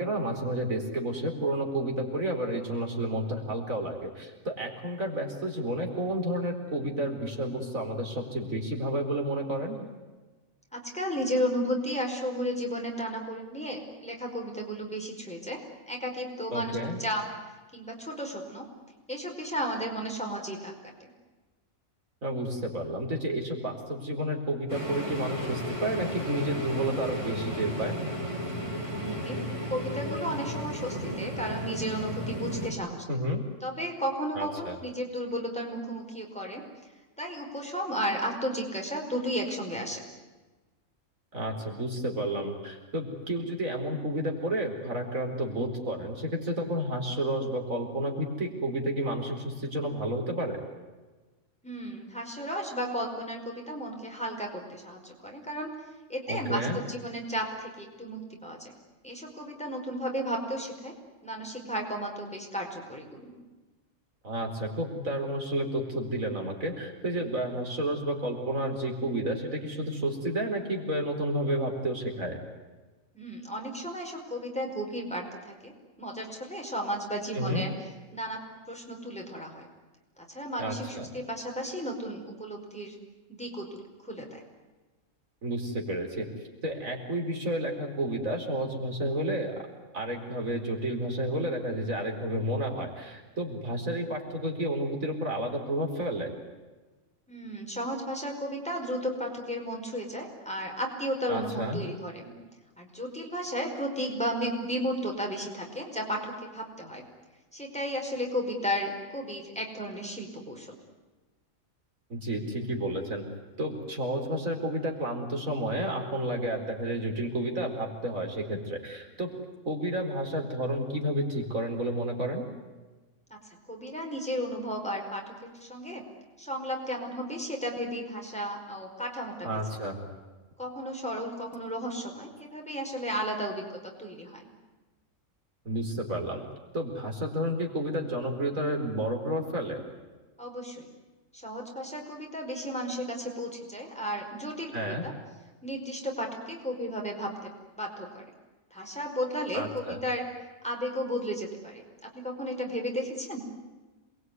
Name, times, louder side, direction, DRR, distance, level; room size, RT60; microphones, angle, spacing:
voice 1, 0.0-9.8 16.5-17.0 22.2-28.0 33.1-33.4 34.3-34.8 41.3-50.6 56.3-56.8 64.2-72.4 77.3-77.6 80.6-81.1 85.4-86.3 86.6-89.7 89.9-96.3 101.3-101.8 112.1-113.2 113.6-119.3 119.7-122.4 129.4-130.0 135.6-136.4 136.7-139.8 144.7-145.0 149.5-150.0, right 1 dB, 85° right, 3 dB, 4.8 m, -31 dB
voice 2, 10.7-15.6 15.9-17.2 17.7-18.7 19.1-21.1 28.9-29.4 29.7-33.0 33.6-36.6 37.2-40.0 51.6-55.7 56.1-58.7 59.0-60.9 61.2-63.3 73.1-75.7 76.0-77.7 78.1-78.4 78.7-79.7 80.3-82.9 83.3-84.4 97.3-102.3 102.8-107.0 107.5-110.8 123.3-123.4 123.7-126.0 126.4-129.6 130.6-134.5 140.4-140.9 141.3-145.1 145.6-147.5 147.8-148.2 148.7-150.2 150.6-151.8 152.1-153.4, equal, 5° left, 1 dB, 5.1 m, -34 dB
sound 1, 24.7-32.7, equal, 25° right, 5.2 m, -34 dB
27.5 x 22.0 x 9.7 m, 1.2 s
omnidirectional pair, 1.4 m